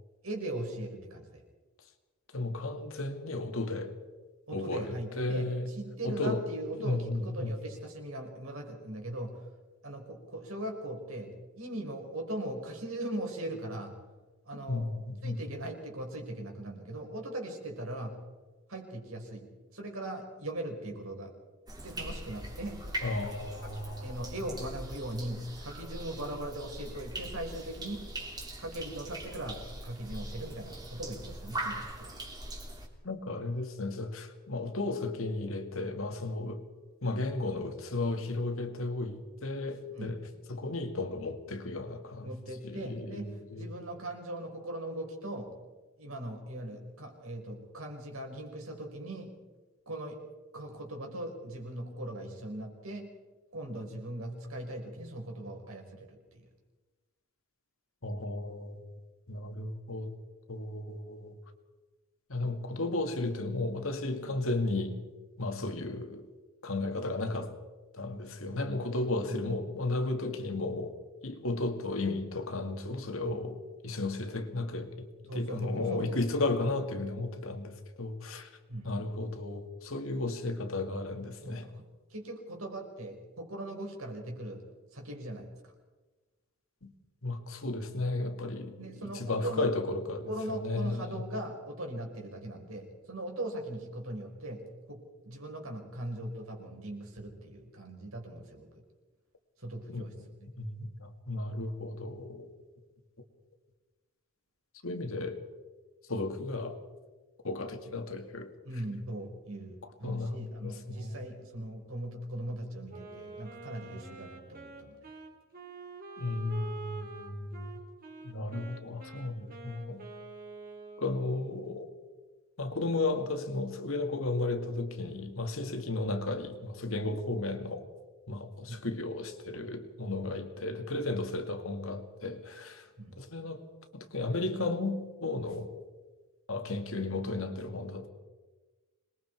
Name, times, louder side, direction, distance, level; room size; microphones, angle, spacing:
voice 1, 0.2-1.4 4.5-9.3 9.8-14.0 14.4-14.9 15.2-18.1 18.7-21.3 21.8-22.8 23.7-28.1 28.6-32.1 39.9-40.2 42.2-45.5 46.0-49.4 49.8-50.2 50.5-53.1 53.5-56.4 69.3-69.4 73.2-73.4 75.3-76.2 78.7-78.9 81.4-85.7 88.8-90.0 90.3-98.7 99.6-100.2 108.6-115.1 128.7-128.8 133.0-133.2, right 1 dB, 75° right, 5.1 m, -40 dB
voice 2, 2.3-3.9 4.5-5.7 6.0-6.5 6.7-7.5 14.5-15.4 23.0-24.3 33.0-36.6 37.0-40.2 40.5-42.3 42.6-43.7 58.0-58.8 59.3-60.1 60.5-61.4 62.3-65.1 65.4-66.3 66.6-67.6 67.9-70.9 71.2-78.5 78.8-81.7 86.8-86.9 87.2-91.2 99.9-100.0 100.4-102.5 104.8-105.4 106.1-106.8 107.4-108.5 110.0-111.2 116.2-117.8 118.2-120.1 121.0-121.9 122.6-127.8 128.3-132.9 133.2-133.6 133.9-135.7 136.5-138.1, left 2 dB, 65° left, 2.3 m, -34 dB
sound 1, 21.7-32.9, right 1 dB, 20° right, 3.1 m, -41 dB
Wind instrument woodwind instrument, 112.9-121.3, right 3 dB, 40° right, 3.8 m, -47 dB
26.0 x 21.5 x 4.7 m
head